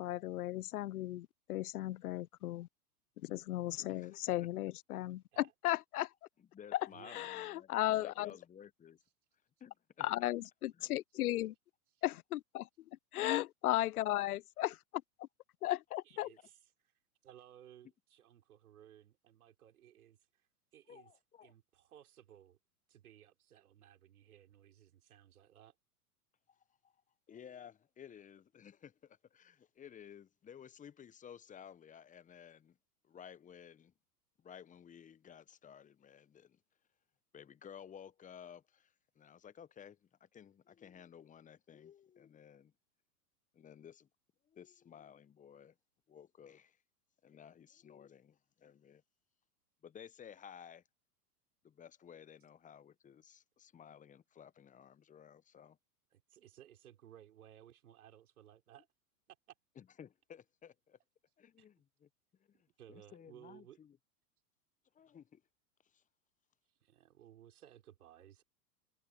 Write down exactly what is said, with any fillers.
by the way. They sound really, they sound very cool. Just want to also say hello to them. They're smiling. I, like I, was, voices. I was particularly... Bye, guys. Yes. Hello to Uncle Haroon, and my God, it is it is impossible to be upset or mad when you hear noises and sounds like that. Yeah, it is. It is. They were sleeping so soundly, I, and then right when right when we got started, man, then baby girl woke up, and I was like, okay, I can I can handle one, I think, and then and then this this smiling boy woke up. And now he's snorting at me. But they say hi the best way they know how, which is smiling and flapping their arms around. So it's it's a, it's a great way. I wish more adults were like that. But, uh, we'll, we'll, yeah, well, we'll say our goodbyes.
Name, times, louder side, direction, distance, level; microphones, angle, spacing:
voice 1, 0.0-2.7 3.2-6.1 6.7-6.8 7.1-8.3 10.0-11.5 12.0-12.7 13.1-14.8 15.2-15.3 15.6-16.3, left 15 dB, 70° left, 0.6 m, -36 dB
voice 2, 3.9-4.5 6.4-9.0 9.6-10.1 10.8-10.9 14.0-14.4 20.9-21.5 26.5-27.0 27.3-32.8 33.0-33.9 34.4-36.6 37.3-42.7 43.5-44.1 44.4-45.8 46.1-46.8 47.2-49.0 49.8-50.8 51.6-55.8 59.8-61.0 61.4-62.1 62.4-64.0 64.9-65.4 65.8-66.0, left 8 dB, 15° left, 1.1 m, -55 dB
voice 3, 6.9-7.3 11.9-12.0 16.0-21.1 21.4-22.6 22.9-25.8 56.1-58.9 59.3-59.4 61.6-61.7 62.8-63.8 66.6-68.4, right 11 dB, 70° right, 5.3 m, -59 dB
figure-of-eight pair, 100°, 45 cm